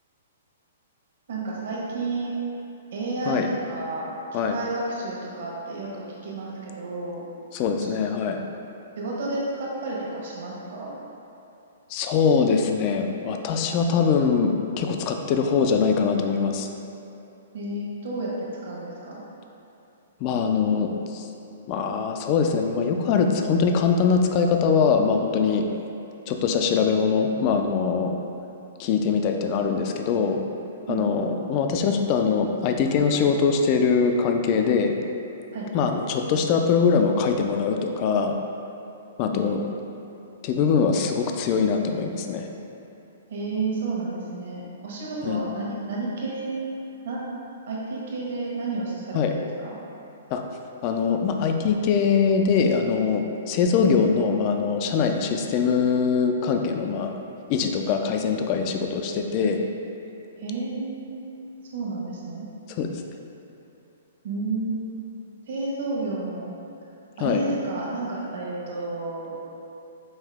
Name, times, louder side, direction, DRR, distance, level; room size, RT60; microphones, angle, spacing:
voice 1, 1.3-2.3 2.9-7.2 9.0-10.9 17.5-19.2 30.9-31.3 35.5-35.7 39.2-39.6 43.3-46.5 47.0-47.2 47.7-49.7 60.4-61.2 61.7-62.5 64.2-64.8 65.5-66.5 67.2-69.3, right 3 dB, 60° right, -5 dB, 1.1 m, -31 dB
voice 2, 7.5-8.4 11.9-16.7 20.2-21.3 21.7-25.6 26.3-28.2 28.8-30.4 30.9-34.9 35.7-38.4 39.2-39.6 40.4-42.5 45.2-45.4 49.1-49.3 50.3-50.4 50.8-57.1 57.5-59.6 62.7-62.9 67.2-67.4, left 5 dB, 30° left, 4 dB, 0.3 m, -22 dB
5.4 x 2.8 x 3.5 m, 2.9 s
hypercardioid pair, 165°, 0 cm